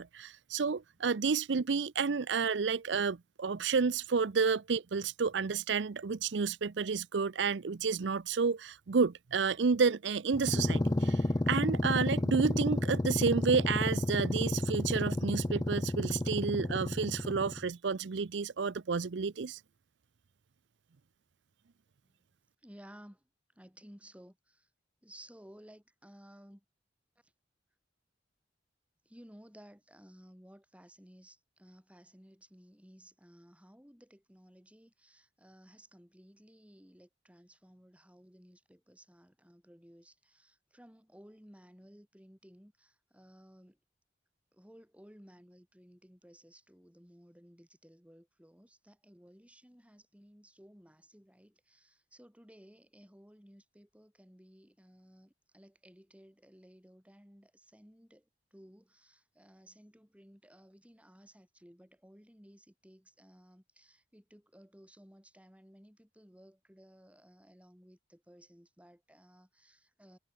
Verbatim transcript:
So uh, these will be an uh, like uh, options for the peoples to understand which newspaper is good and which is not so good uh, in the uh, in the society. And uh, like, do you think uh, the same way as the, these future of newspapers will still uh, feels full of responsibilities or the possibilities? Yeah, I think so. So, like, um, you know that uh, what fascinates uh, fascinates me is uh, how the technology uh, has completely like transformed how the newspapers are uh, produced. From old manual printing, um, whole old manual printing presses to the modern digital workflows, the evolution has been so massive, right? So today a whole newspaper can be uh, like edited, laid out and sent to uh, sent to print uh, within hours actually. But olden days it takes um, it took uh, to so much time, and many people worked uh, uh, along with the persons. But uh, uh,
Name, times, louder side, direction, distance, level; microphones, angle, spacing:
voice 1, 0.0-19.6, right 5 dB, 75° right, 0.6 m, -31 dB
sound 1, 10.3-17.7, left 1 dB, 20° left, 0.6 m, -31 dB
voice 2, 22.6-24.7 25.0-26.6 27.2-27.3 29.0-43.8 44.5-70.2, equal, 5° right, 5.9 m, -57 dB
head